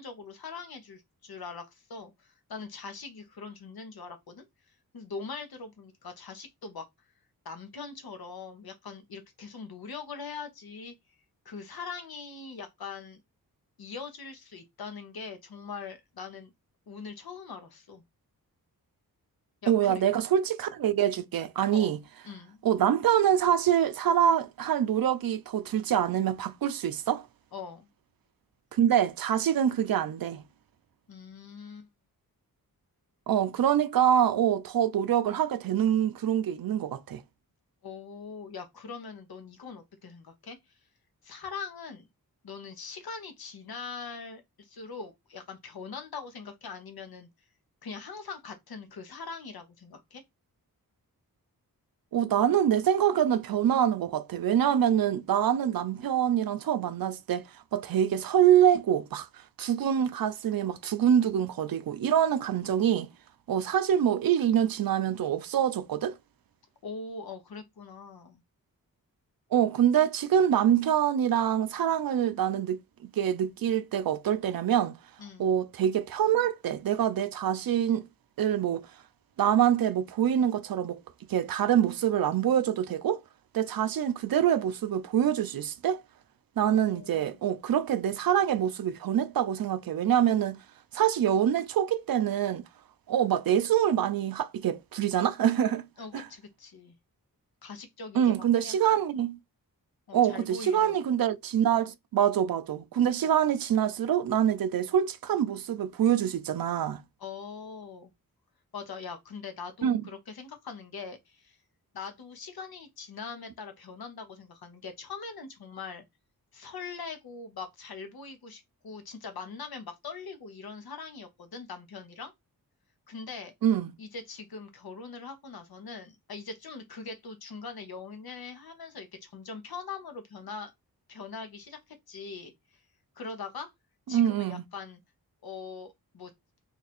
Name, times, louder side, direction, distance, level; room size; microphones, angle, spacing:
voice 1, 0.0-4.4 4.9-6.9 7.4-10.9 11.4-13.2 13.8-16.5 16.9-18.0 19.6-20.0 21.7-21.9 22.2-22.6 27.5-27.9 31.1-31.9 37.8-40.6 41.2-42.1 42.4-47.3 47.8-50.2 66.8-68.4 75.2-75.5 86.7-87.4 96.0-97.0 97.6-98.8 100.1-100.9 107.2-108.1 108.7-111.6 111.9-116.0 116.5-122.3 123.1-123.5 124.0-130.7 131.1-132.5 133.2-133.7 134.1-135.0 135.4-136.3, left 5 dB, 75° left, 1.0 m, -42 dB
voice 2, 19.7-22.0 22.6-27.2 28.7-30.4 33.3-37.2 52.1-57.4 57.7-59.3 59.6-63.1 63.5-66.2 69.5-74.9 75.4-78.1 78.4-78.9 79.4-81.0 81.3-83.2 83.5-86.0 86.6-90.6 90.9-92.6 93.1-95.9 96.1-96.3 98.1-99.4 100.1-107.0 109.8-110.0 123.6-123.9 134.1-134.6, right 10 dB, 70° right, 0.5 m, -25 dB
2.9 x 2.4 x 4.1 m
wide cardioid pair, 90°, 37 cm